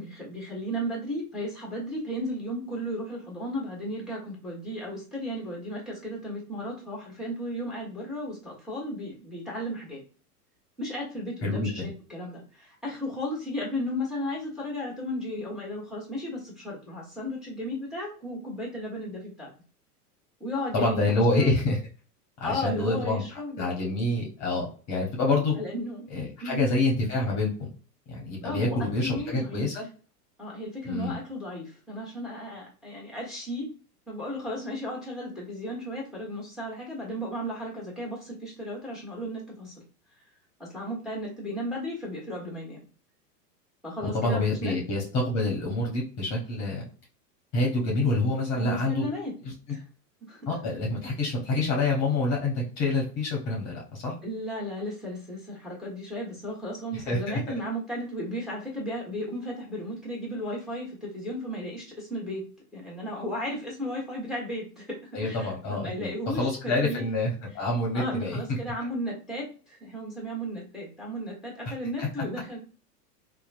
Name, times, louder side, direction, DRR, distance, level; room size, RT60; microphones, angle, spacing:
voice 1, 0.0-10.0 10.8-19.5 20.4-21.5 22.4-23.7 25.6-26.0 26.4-26.7 28.4-29.7 30.4-33.7 34.1-39.8 40.6-42.8 43.8-44.8 48.5-49.3 49.7-49.8 50.2-50.6 54.2-62.4 62.7-67.1 67.9-72.6, equal, ahead, -3 dB, 1.3 m, -34 dB
voice 2, 11.4-11.9 20.7-21.8 22.4-23.2 23.6-25.6 26.1-27.7 28.1-29.8 30.8-31.1 44.1-46.9 47.5-49.0 50.5-54.1 57.1-57.2 65.1-68.4 72.0-72.1, left 2 dB, 35° left, -1 dB, 1.0 m, -27 dB
2.8 x 2.3 x 2.4 m, 0.38 s
hypercardioid pair, 105°, 47 cm